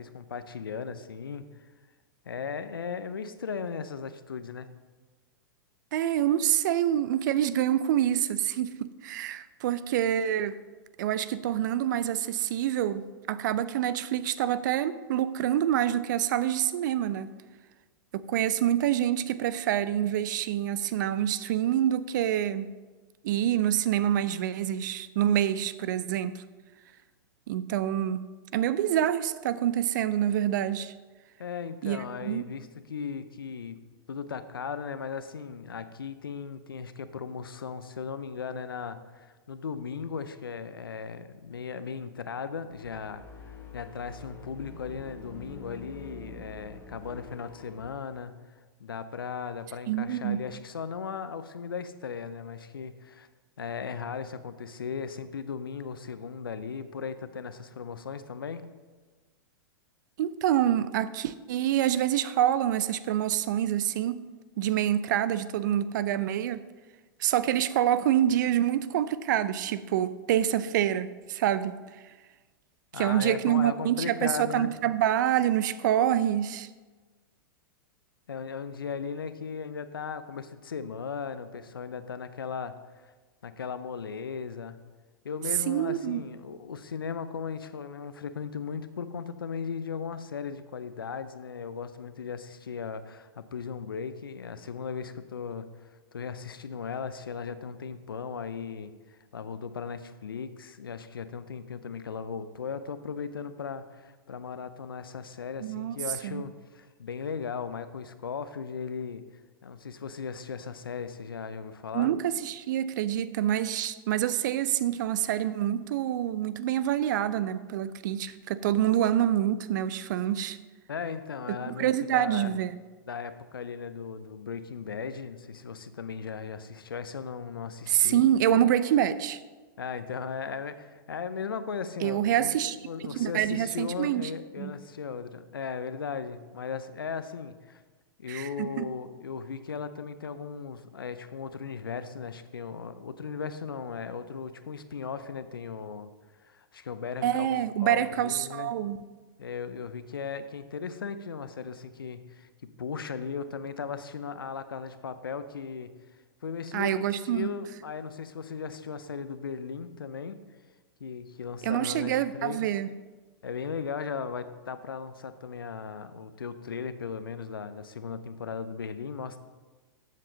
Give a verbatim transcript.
compartilhando assim. É, é meio estranho, né, essas atitudes, né? É, eu não sei o, o que eles ganham com isso, assim, porque eu acho que tornando mais acessível, acaba que a Netflix estava até lucrando mais do que as salas de cinema, né? Eu conheço muita gente que prefere investir em assinar um streaming do que ir no cinema mais vezes no mês, por exemplo. Então, é meio bizarro isso que está acontecendo, na verdade. É, E então, aí aí, visto que, que tudo tá caro, né? Mas assim, aqui tem, tem acho que é promoção, se eu não me engano, é na, no domingo, acho que é, é meia, meia entrada, já, já traz um público ali, né? Domingo ali, é, acabando o final de semana, dá pra, dá pra encaixar ali, sim. acho que só não a- ao filme da estreia, né? Mas que é, é raro isso acontecer, é sempre domingo ou segunda ali, por aí tá tendo essas promoções também. Então, aqui às vezes rolam essas promoções assim, de meia entrada, de todo mundo pagar meia, só que eles colocam em dias muito complicados, tipo terça-feira, sabe? Que é um Ah, dia é, que com- é normalmente a pessoa complicado, tá no né? trabalho, nos corres. É, um é um dia ali, né, que ainda tá começo de semana, o pessoal ainda tá naquela, naquela moleza. Eu mesmo, assim, Sim, o, o cinema, como a gente falou, eu não frequento muito por conta também de, de algumas séries de qualidades, né? Eu gosto muito de assistir a, a Prison Break, é a segunda vez que eu tô, tô reassistindo ela, assisti ela já tem um tempão, aí ela voltou para Netflix, já acho que já tem um tempinho também que ela voltou, eu tô aproveitando para para maratonar essa série, assim, que eu nossa. acho bem legal. O Michael Scofield, ele. Eu não sei se você já assistiu essa série, você já, já ouviu Nunca falar? assisti, acredita, mas, mas eu sei assim que é uma série muito muito bem avaliada, né, pela crítica. Todo mundo ama muito, né, os fãs. É, então, Eu ela é tenho meio que curiosidade de da, ver. da época ali, né, do, do Breaking Bad. Não sei se você também já, já assistiu, essa eu não, não assisti. Sim, eu amo Breaking Bad. Ah, então é, é, é a mesma coisa assim, ó. Eu Você, reassisti Breaking você Bad assistiu uma, recentemente. eu, eu não assisti a outra. É, é verdade. Mas assim, é assim, eu, eu vi que ela também tem alguns, é tipo um outro universo, né? Acho que tem o, outro universo não, é outro, tipo um spin-off, né? Tem o, acho que é o Better Call É, o Better Saul Call dele, né? Saul. É, Eu, eu vi que é, que é interessante, né? Uma série assim que, que puxa ali. Eu também estava assistindo a La Casa de Papel, que foi esse Ah, eu mesmo gosto muito. estilo. Aí não sei se você já assistiu a série do Berlim também, que, que Eu não lançaram na cheguei a Netflix. ver. É bem legal, já vai estar para lançar também a, o teu trailer, pelo menos, da, da segunda temporada do Berlim. Mostra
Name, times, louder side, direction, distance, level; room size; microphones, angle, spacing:
voice 1, 0.0-1.4 2.2-4.7 31.4-33.8 34.1-48.3 48.8-53.3 53.6-58.6 72.9-74.7 78.3-82.7 83.4-84.8 85.2-95.7 96.1-98.9 99.3-109.2 109.6-112.1 120.9-122.5 123.1-128.2 129.8-137.8 138.2-146.1 146.4-147.5 147.8-148.7 149.4-152.5 152.8-155.9 156.4-160.4 161.0-162.6 163.4-169.4, left 6 dB, 80° left, 0.7 m, -37 dB
voice 2, 5.9-10.5 11.0-17.3 18.3-22.7 23.2-26.4 27.5-28.3 28.5-30.9 31.8-32.4 49.9-50.4 60.2-64.2 64.6-66.6 67.2-71.7 72.9-76.7 85.7-86.2 105.6-106.0 106.2-106.4 111.9-120.6 121.5-122.8 127.9-129.4 132.0-132.8 133.0-134.3 134.6-134.7 138.3-138.9 147.2-149.0 156.7-157.5 161.6-162.9, right 11 dB, 60° right, 0.5 m, -26 dB
sound 1, 42.7-47.9, left 3 dB, 20° left, 1.5 m, -46 dB
13.0 x 7.5 x 3.9 m
hypercardioid pair, 105°, 12 cm